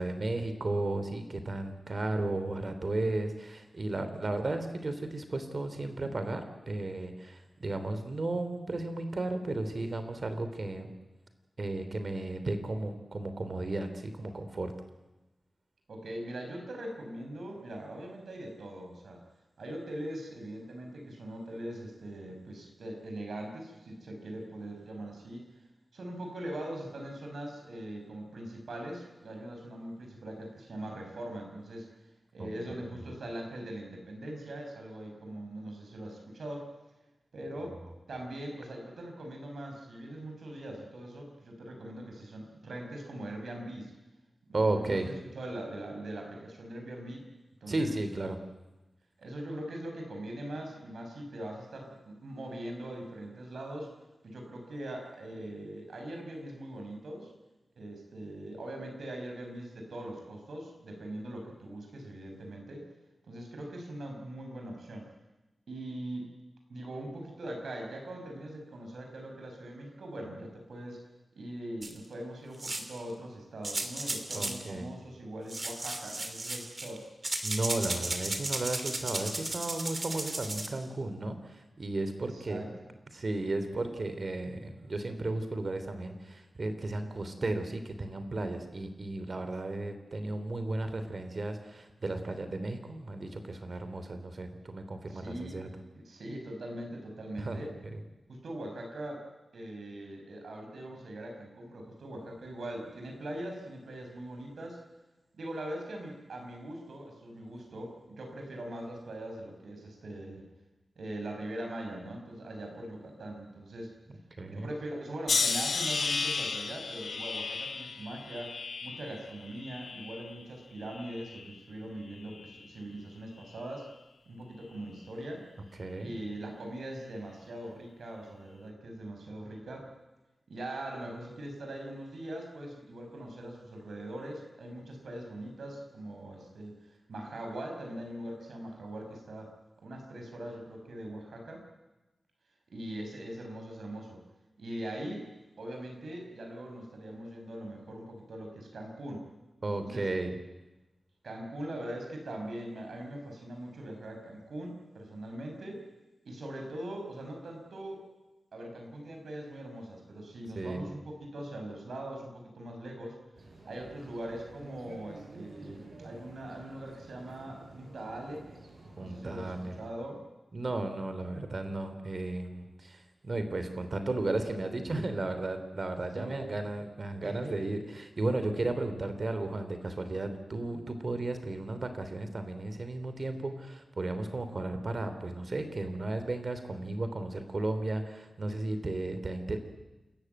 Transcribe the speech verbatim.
de México, sí, qué tan caro o barato es. Y la, la verdad es que yo estoy dispuesto siempre a pagar, eh, digamos, no un precio muy caro, pero sí, digamos, algo que, eh, que me dé como, como comodidad, sí, como confort. Ok, mira, yo te recomiendo, mira, obviamente hay de todo, o sea, hay hoteles, evidentemente, que son hoteles, este, pues, te- elegantes, si se quiere poder llamar así, son un poco elevados, están en zonas eh, como principales, hay una zona muy principal acá que se llama Reforma, entonces, eh, es Ok. donde justo está el Ángel de la Independencia, es algo ahí como, no, no sé si lo has escuchado, pero también, o sea, yo te recomiendo más, si vienes muchos días y todo eso, pues yo te recomiendo que si son rentes como Airbnbs. No, Ok. no sé si has escuchado de la, de la, de la aplicación de Airbnb. Sí, Entonces, sí, claro. eso yo creo que es lo que conviene más y más si te vas a estar moviendo a diferentes lados. Pues yo creo que ah, eh, hay Airbnbs muy bonitos. Este, obviamente hay Airbnbs de todos los costos, dependiendo de lo que tú busques, evidentemente. Entonces creo que es una muy buena opción. Y digo, un poquito de acá, ya cuando termines de conocer acá lo que es la Ciudad de México, bueno, ya te puedes ir y nos podemos ir un poquito a otros estados. Uno de los estados más Ok. famosos igual es Oaxaca, no sé si lo has escuchado. No, la verdad es que no lo había escuchado. Es que estaba muy famoso también Cancún, ¿no? Y es porque, Exacto. sí, es porque eh, yo siempre busco lugares también eh, que sean costeros, sí, que tengan playas. Y, y la verdad he tenido muy buenas referencias de las playas de México. Me han dicho que son hermosas, no sé, tú me confirmarás ese dato. Sí, sí, totalmente, totalmente. Ok. Justo Oaxaca, eh, eh, ahorita íbamos a llegar a Cancún, pero justo Oaxaca igual tiene playas, tiene playas muy bonitas. Digo, la verdad es que a mi, a mi gusto, esto es mi gusto, yo prefiero más las playas de lo que es este, eh, la Riviera Maya, ¿no? Entonces, allá por Yucatán. Entonces, Ok. yo prefiero, eso bueno, se me hacen más bonitas las de allá, pero igual Oaxaca tiene su magia, mucha gastronomía, igual hay muchas pirámides donde estuvieron viviendo pues civilizaciones pasadas, un poquito como de historia, Ok. y la comida es demasiado rica, o sea, de verdad que es demasiado rica. Y ya a lo mejor si quieres estar ahí unos días, puedes igual conocer a sus alrededores. Hay muchas playas bonitas, como este Majahual, también hay un lugar que se llama Majahual que está a unas tres horas, yo creo que de Oaxaca. Y es, es hermoso, es hermoso. Y de ahí, obviamente, ya luego nos estaríamos yendo a lo mejor un poquito a lo que es Cancún. Ok. Entonces, Cancún, la verdad es que también me- a mí me fascina mucho viajar a Cancún personalmente y sobre todo, o sea, no tanto, a ver, Cancún tiene playas muy hermosas, pero si nos Sí. vamos un poquito hacia los lados, un poquito más lejos, hay otros lugares como, este, hay una, hay un lugar que se llama Punta Ale, no sé si lo has Punta. escuchado. No, no, la verdad no. Eh, no, y pues con tantos lugares que me has dicho, la verdad, la verdad ya me dan ganas, me dan ganas de ir. Y bueno, yo quería preguntarte algo, Juan, de casualidad, ¿tú, tú podrías pedir unas vacaciones también en ese mismo tiempo? Podríamos como cuadrar para, pues no sé, que una vez vengas conmigo a conocer Colombia, no sé si te, te ha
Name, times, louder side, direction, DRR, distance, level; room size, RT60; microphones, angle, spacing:
voice 1, 0.0-10.9 11.6-14.7 32.4-32.5 32.9-33.0 44.5-45.1 47.7-48.4 74.3-75.0 77.4-82.7 83.1-95.7 97.4-98.0 114.4-114.7 125.8-126.2 149.6-150.4 160.6-160.9 169.0-169.7 170.5-189.6, right 2 dB, 45° right, 9 dB, 3.0 m, -34 dB
voice 2, 15.9-19.2 19.6-25.5 25.9-31.9 32.3-36.7 37.3-37.8 38.1-43.9 44.5-47.2 47.6-47.9 49.2-53.9 54.2-57.3 57.8-62.9 63.3-65.1 65.7-66.3 66.7-71.0 71.3-77.1 82.2-82.9 95.1-95.6 95.9-97.7 98.3-99.3 99.5-104.8 105.3-110.5 111.0-113.9 114.4-118.6 118.8-123.9 124.3-125.5 126.0-129.9 130.5-136.8 137.1-139.5 139.8-141.6 142.7-144.2 144.6-145.3 145.6-149.3 149.8-150.1 151.2-155.8 156.2-158.1 158.5-163.2 163.6-168.5 168.9-170.2 176.1-176.5 177.2-177.7, right 1 dB, 85° right, 2 dB, 5.9 m, -41 dB
sound 1, 71.8-71.9 72.6-73.0 73.6-74.6 75.5-77.0 77.2-80.7, right 2 dB, 30° right, 2.7 m, -35 dB
sound 2, 115.3-120.4 120.9-121.6 122.3-122.6, left 4 dB, 70° left, 1.4 m, -34 dB
sound 3, 163.3-169.9, right 2 dB, 65° right, 5.4 m, -51 dB
28.5 x 14.0 x 9.3 m, 1.0 s
wide cardioid pair, 115°, 0 cm